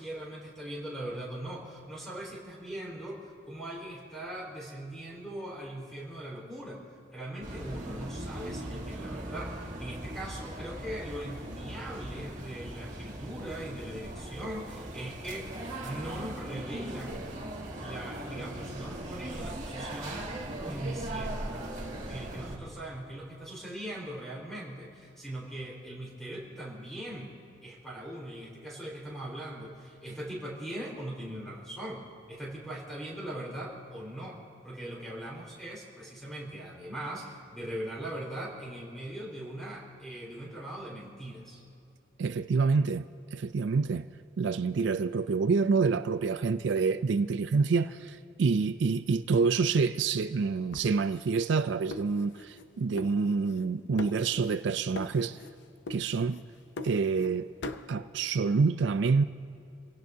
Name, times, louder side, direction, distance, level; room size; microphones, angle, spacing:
voice 1, 0.0-6.8 7.1-15.5 15.8-17.3 17.7-20.3 20.6-21.6 22.1-27.3 27.6-41.6, right 1 dB, ahead, 4.4 m, -40 dB
sound 1, 7.4-22.6, right 1 dB, 40° right, 2.2 m, -39 dB
voice 2, 42.2-43.1 43.3-44.1 44.4-55.4 55.9-56.4 56.8-57.5 57.9-59.2, right 4 dB, 70° right, 0.4 m, -27 dB
sound 2, 50.7-52.7 53.0-53.7 54.0-54.7 54.9-55.6 55.9-57.3 57.6-57.9, left 2 dB, 65° left, 0.7 m, -42 dB
27.5 x 17.0 x 2.8 m
head